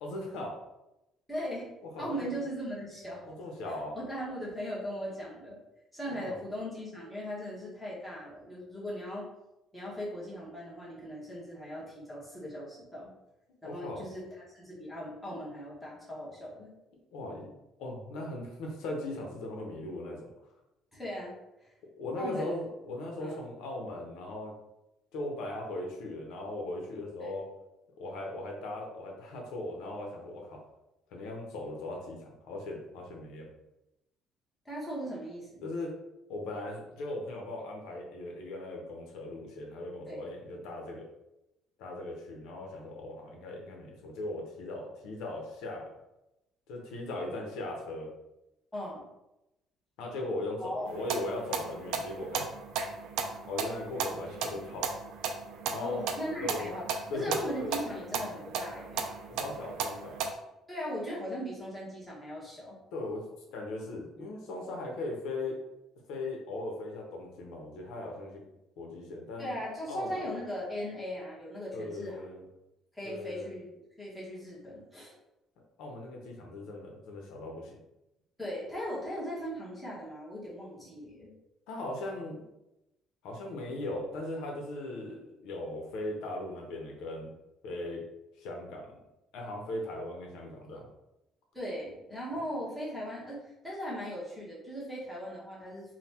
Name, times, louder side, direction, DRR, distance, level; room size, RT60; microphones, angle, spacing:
voice 1, 0.0-0.5 2.0-2.3 3.2-4.0 6.1-6.4 13.6-14.1 17.1-20.2 22.0-24.5 25.1-27.5 28.0-30.6 31.1-33.5 35.6-35.9 36.3-41.1 41.8-46.0 46.7-48.1 50.0-52.5 53.5-54.9 55.7-56.7 57.1-57.8 59.3-60.2 62.9-65.6 66.1-68.4 68.8-69.5 69.9-70.4 71.7-72.4 73.0-73.5 75.8-77.8 81.7-82.4 83.2-87.3 87.6-88.0 88.4-88.9 89.3-90.9, left 2 dB, 80° left, 0 dB, 0.9 m, -38 dB
voice 2, 1.3-1.7 2.0-3.3 3.7-5.6 5.9-9.3 9.7-13.1 13.6-14.2 14.5-16.7 20.9-21.3 21.6-21.7 22.1-22.5 23.2-23.4 27.2-27.3 34.6-35.7 40.1-40.2 48.7-49.0 50.6-51.0 55.8-56.8 57.1-59.0 60.7-62.8 69.4-72.2 72.9-75.1 78.4-81.3 91.5-95.9, equal, 5° left, -7 dB, 1.2 m, -38 dB
sound 1, 50.9-60.3, right 5 dB, 80° right, 0.5 m, -36 dB
3.9 x 2.3 x 4.2 m, 0.93 s
cardioid pair, 165°, 0 cm